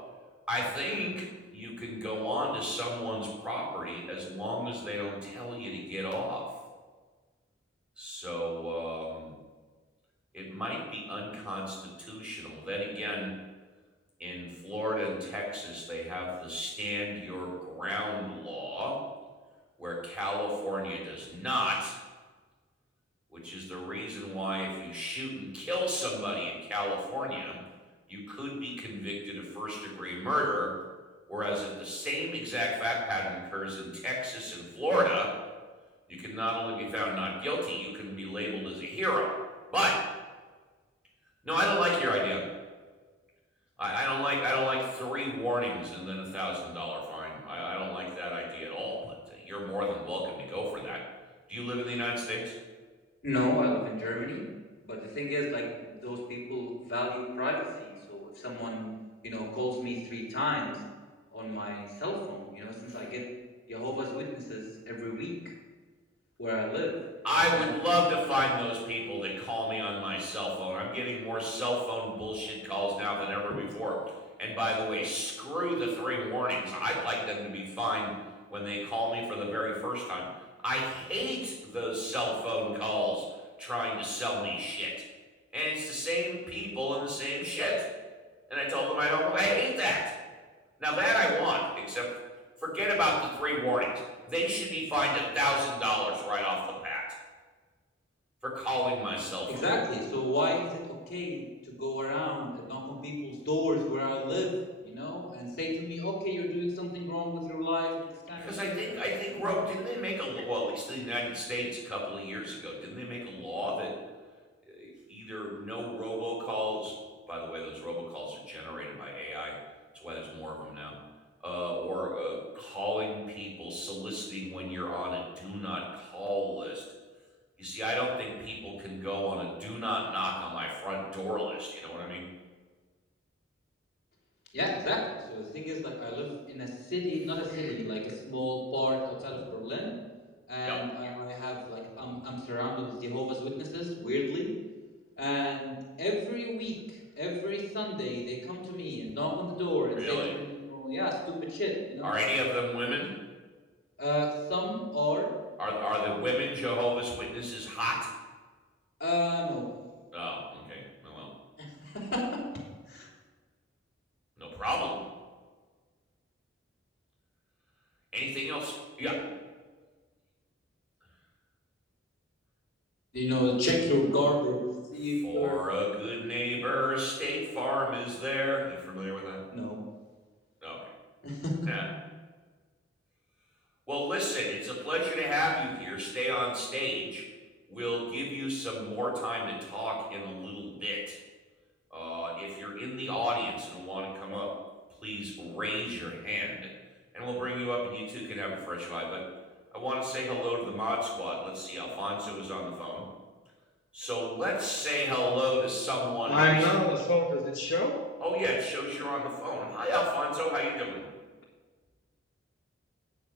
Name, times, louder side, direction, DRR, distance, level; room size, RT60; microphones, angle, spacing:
voice 1, 0.5-6.5 8.0-9.3 10.3-13.3 14.2-19.0 19.8-22.0 23.3-27.6 28.1-30.7 31.3-35.3 36.2-39.3 39.7-40.0 41.4-42.4 43.8-51.0 51.5-52.5 67.2-73.9 74.4-78.1 78.5-80.3 80.6-83.2 83.6-84.9 85.5-87.8 88.5-90.1 90.8-92.1 92.6-93.9 94.3-97.1 98.4-99.6 108.4-113.9 114.7-116.9 117.3-119.5 120.0-120.9 121.4-126.8 127.6-132.2 140.6-140.8 149.9-150.3 152.0-153.1 155.6-158.1 160.1-161.3 164.4-165.0 168.1-169.2 175.2-179.4 180.6-180.8 181.7-181.8 183.9-187.2 187.7-191.2 191.9-194.5 195.0-196.7 197.1-199.2 199.7-203.0 203.9-206.7 208.2-211.0, equal, 5° right, -3 dB, 3.4 m, -32 dB
voice 2, 53.2-54.4 54.8-58.9 59.2-60.7 61.3-63.2 63.7-65.5 66.4-66.9 67.5-67.7 99.5-104.5 104.8-108.7 109.3-109.6 134.5-135.0 135.3-139.9 140.5-144.5 145.2-152.1 154.0-155.3 156.1-156.2 159.0-159.7 161.6-162.4 162.9-163.1 173.1-174.6 174.9-175.6 176.5-176.8 179.5-179.8 181.2-181.7, left 1 dB, 55° left, -2 dB, 3.1 m, -32 dB
voice 3, 206.3-207.9, left 1 dB, 75° left, -5 dB, 1.8 m, -25 dB
9.2 x 6.8 x 7.5 m, 1.4 s
head